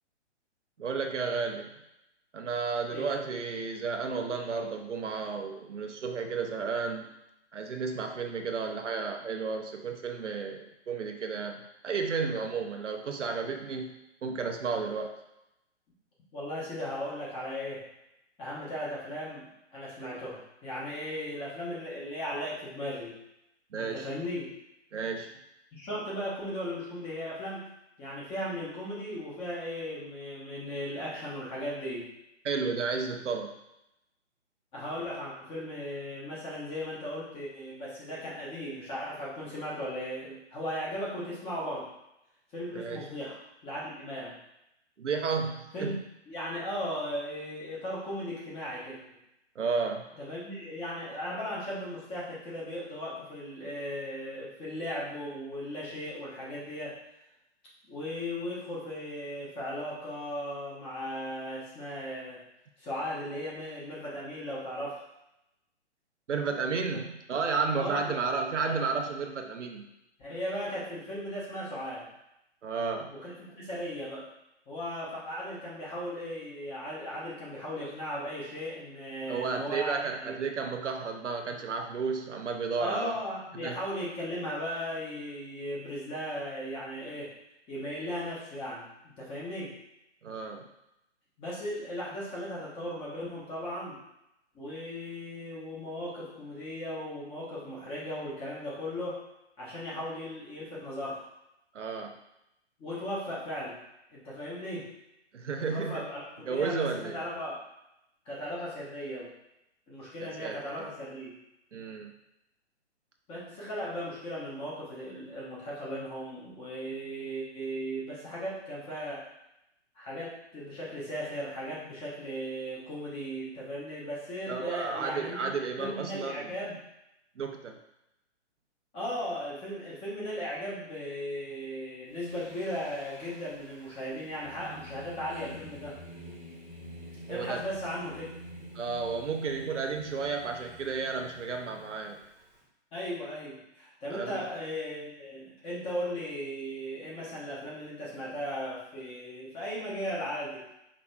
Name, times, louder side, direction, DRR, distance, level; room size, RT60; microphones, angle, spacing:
voice 1, 0.8-1.8 2.3-7.1 7.5-15.1 23.7-24.1 24.9-25.4 32.4-33.6 42.7-43.1 45.0-46.0 49.6-50.1 66.3-69.9 72.6-73.2 79.3-83.1 83.6-83.8 90.2-90.6 101.7-102.2 105.3-106.1 106.5-107.2 110.2-110.9 111.7-112.1 124.5-126.5 127.4-127.8 137.3-137.6 138.7-142.2 144.1-144.4, right 5 dB, 90° right, 4 dB, 0.6 m, -32 dB
voice 2, 2.9-3.2 16.3-17.8 18.4-23.2 23.8-24.5 25.7-27.7 28.0-32.1 34.7-41.9 42.5-44.4 45.7-46.0 46.3-49.0 50.2-57.0 57.9-62.4 62.8-65.0 66.9-67.0 67.7-68.1 68.6-68.8 70.2-72.1 73.1-74.3 74.7-80.4 82.8-87.3 87.7-89.7 91.4-94.0 94.5-99.2 99.6-101.2 102.8-103.8 104.1-104.9 105.6-107.6 108.3-109.3 109.9-111.4 113.3-119.2 120.0-125.5 125.8-126.8 128.9-136.0 137.3-138.3 142.9-150.6, equal, 15° left, -6 dB, 1.0 m, -37 dB
Singing, 132.1-142.6, equal, 5° right, 0.4 m, -47 dB
4.9 x 2.8 x 2.3 m, 0.86 s
figure-of-eight pair, 135°, 35 cm